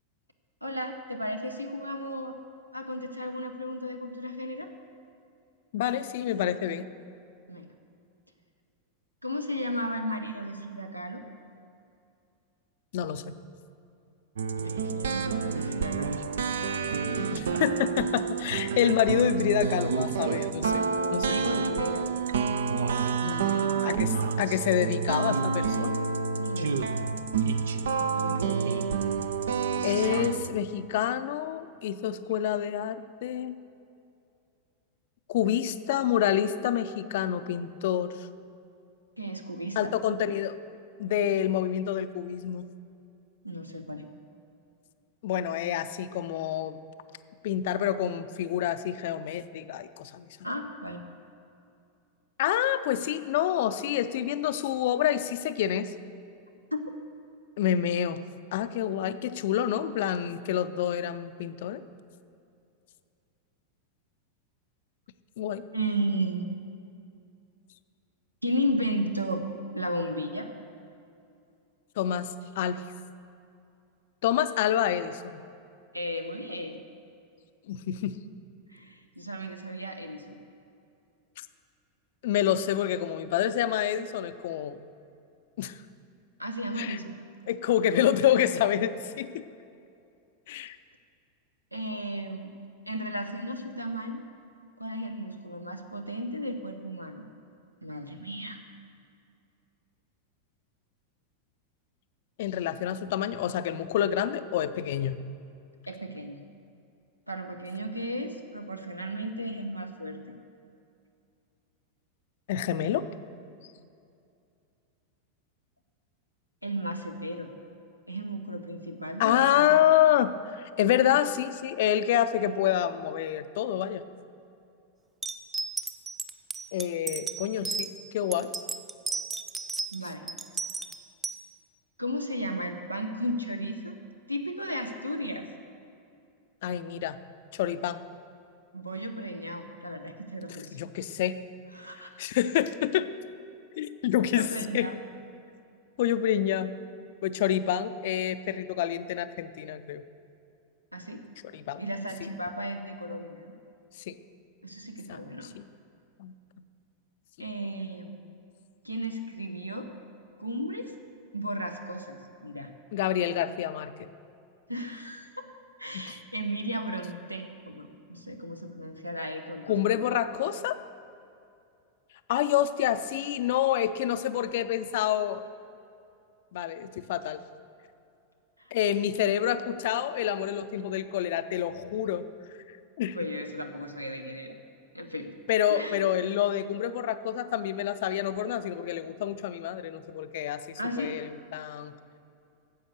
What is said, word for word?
Hola, ¿te parece si jugamos a contestar algunas preguntas de cultura general? Vale, sí, me parece bien. Venga. ¿Cómo se llamaba el marido de Frida Kahlo? No lo sé. El marido de Frida Kahlo, vas a ver, no sé, no sé. ¿A qué, a qué se dedicaba esa persona? Es mexicano, hizo escuela de arte, cubista, muralista mexicano, pintor, ¿Qué es cubista? alto contenido del movimiento del cubismo. No sé cuál es. Bueno, es así como pintar, pero con figuras así geométricas y cosas así. Ah, vale. Ah, pues sí, no, sí, estoy viendo su obra y sí sé quién es. Me meo. Ah, qué guay, qué chulo, ¿no? En plan, que los dos eran pintores. Guay. Mm, ¿Quién inventó la bombilla? Thomas Alf. Thomas Alva Edison. Eh, muy bien. Yo solamente sabía Edison. Me lo sé porque como mi padre se llama Edison, es como, Ah, se llama Edison. es como que me lo tengo que saber, sí. Eh, en relación a su tamaño, ¿cuál es el músculo más potente del cuerpo humano? Madre mía. En relación a su tamaño, o sea, que el músculo es grande o es pequeño. Es pequeño. Para lo pequeño que es, proporcionalmente es el más fuerte. ¿El gemelo? El macetero es el músculo principal de la mano. Ah, es verdad, sí, sí, es el que hace que pueda mover todo, vaya. Eh, coño, sí, qué guay. Vale. ¿Cómo se llama el pan con chorizo típico de Asturias? Ay, mira, choripán. Bollo preñado. La verdad es que este lo sé. Yo qué sé. Yo qué Bollo preñado. sé. Pollo preñado. Pues choripán es perrito caliente en Argentina, creo. ¿Así? Y Choripán, la sí. salchipapa es de Colombia, ¿no? Sí. Eso sí que está bueno. Sí. Sí. Eh, ¿Quién escribió Cumbres borrascosas? Mira. Gabriel García Márquez. Emilia Bronte, como, no sé cómo se pronunciará ahí. ¿Cumbres borrascosas? Ay, hostia, sí, no, es que no sé por qué he pensado. Vale, estoy fatal. En mi cerebro ha escuchado El amor en los tiempos del cólera, te lo juro. Pues yo eso tampoco sabía de quién era. En fin. Pero, pero lo de Cumbres borrascosas también me la sabía, no por nada, sino porque le gusta mucho a mi madre, no sé por qué, así ¿Ah, súper sí? tan.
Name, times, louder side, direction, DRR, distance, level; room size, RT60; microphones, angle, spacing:
voice 1, 0.6-2.4 2.7-4.7 7.5-7.7 9.2-11.2 14.6-16.2 16.6-16.8 21.2-22.1 23.4-24.4 26.4-26.8 28.0-28.8 39.2-39.9 43.4-44.0 50.4-51.0 56.7-56.9 65.7-66.6 68.4-69.5 69.7-70.5 75.9-76.8 78.7-80.4 86.4-87.2 91.7-92.5 92.9-94.2 94.8-97.2 97.8-98.6 105.9-106.4 107.3-110.2 116.6-117.5 118.1-119.8 129.9-130.2 132.0-134.0 134.3-135.5 138.7-140.8 141.7-142.2 144.4-144.9 150.9-151.2 151.8-153.5 154.6-155.5 157.4-158.3 158.8-159.9 160.4-160.9 161.3-162.7 164.7-165.5 165.8-170.0 178.6-178.7 183.1-184.5 184.9-185.3 185.7-186.0 190.8-191.1, equal, 90° right, 6 dB, 0.8 m, -34 dB
voice 2, 5.7-6.9 12.9-13.2 17.2-20.9 21.1-21.3 23.2-26.0 29.8-33.5 35.3-38.3 39.8-40.6 41.0-42.7 45.2-46.8 47.4-50.3 52.4-55.9 57.6-58.2 58.5-61.8 65.4-65.6 72.0-72.8 74.2-75.4 77.7-78.2 81.4-81.5 82.2-84.8 85.6-85.8 86.8-87.0 87.5-89.4 90.5-90.8 102.4-105.2 112.5-113.1 119.2-124.0 126.7-128.5 136.6-137.2 137.5-138.0 140.7-141.4 142.2-143.1 143.7-144.5 144.7-144.9 146.0-146.7 147.2-150.0 151.5-151.9 154.1-154.2 155.1-155.3 155.6-155.7 156.2-156.3 162.9-164.1 165.9-166.0 169.7-170.8 172.3-175.4 176.5-177.4 178.7-182.2 182.7-183.2 185.5-191.9, left 10 dB, 55° left, 13 dB, 0.4 m, -27 dB
sound 1, 14.4-30.5, right 5 dB, 65° right, 0.5 m, -28 dB
sound 2, 125.2-127.9 128.3-130.0 130.3-131.4, right 4 dB, 15° right, 0.5 m, -33 dB
10.0 x 7.8 x 6.5 m, 2.5 s
figure-of-eight pair, 90°, 0 cm